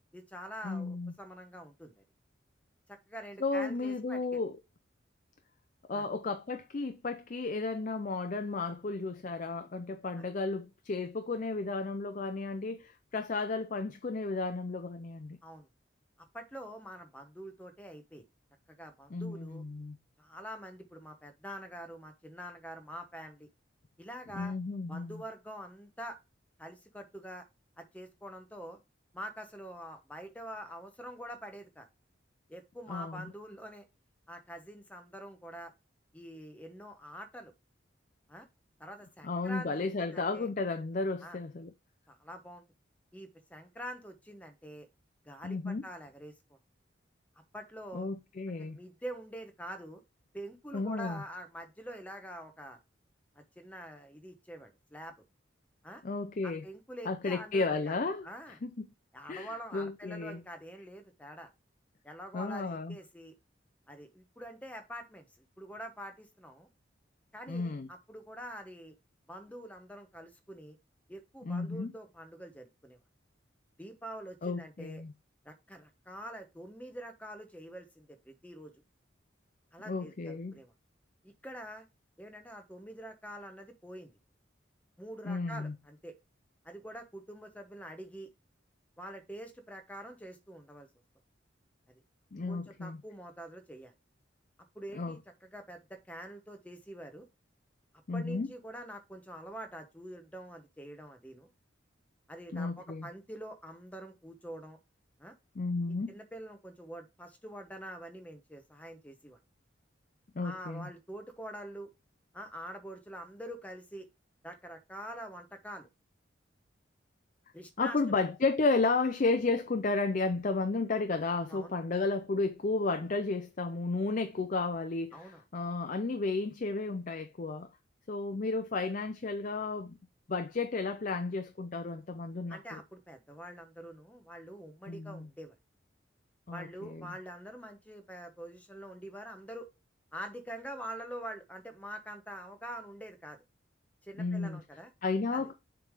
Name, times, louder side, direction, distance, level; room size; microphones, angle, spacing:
voice 1, 0.1-2.0 2.9-4.4 5.9-6.1 10.2-10.3 15.4-15.7 16.3-18.2 18.7-19.6 20.2-23.5 24.0-24.5 24.9-26.2 26.6-27.5 27.8-28.8 29.1-31.9 32.5-33.9 34.3-35.7 36.1-37.5 38.3-38.5 38.8-40.5 41.2-41.4 42.1-42.6 43.1-44.9 45.2-46.3 47.5-48.1 48.6-50.0 50.3-52.8 53.3-55.2 55.8-56.0 56.4-58.0 58.2-58.6 59.1-61.5 62.0-63.3 63.9-66.7 67.3-68.9 69.3-70.8 71.1-73.0 73.8-75.0 75.4-78.7 79.7-80.7 81.2-81.9 82.2-84.1 85.0-86.2 86.6-88.3 89.0-90.9 91.9-92.0 92.5-93.9 94.7-97.3 98.1-101.5 102.3-104.8 105.2-105.3 106.1-109.4 110.4-111.9 112.3-114.1 114.4-115.9 117.5-118.0 121.5-121.8 125.1-125.4 132.5-135.5 136.5-139.7 140.1-143.4 144.0-144.9 145.3-145.4, equal, 10° left, 1.0 m, -45 dB
voice 2, 0.6-1.1 3.4-4.6 5.9-15.4 19.1-20.0 24.3-25.2 32.9-33.3 39.2-41.7 45.4-45.9 47.9-48.8 50.7-51.2 56.0-56.7 57.1-58.3 58.6-58.9 59.3-60.4 62.3-63.0 67.5-67.9 71.4-71.9 74.4-75.1 79.9-80.5 85.2-85.7 92.3-93.0 94.9-95.2 98.1-98.5 102.5-103.1 105.6-106.2 110.3-110.9 117.8-127.7 128.1-130.0 130.3-132.8 134.9-135.3 136.5-137.1 144.2-144.6 145.0-145.5, left 3 dB, 40° left, 0.5 m, -33 dB
6.9 x 3.4 x 4.8 m
head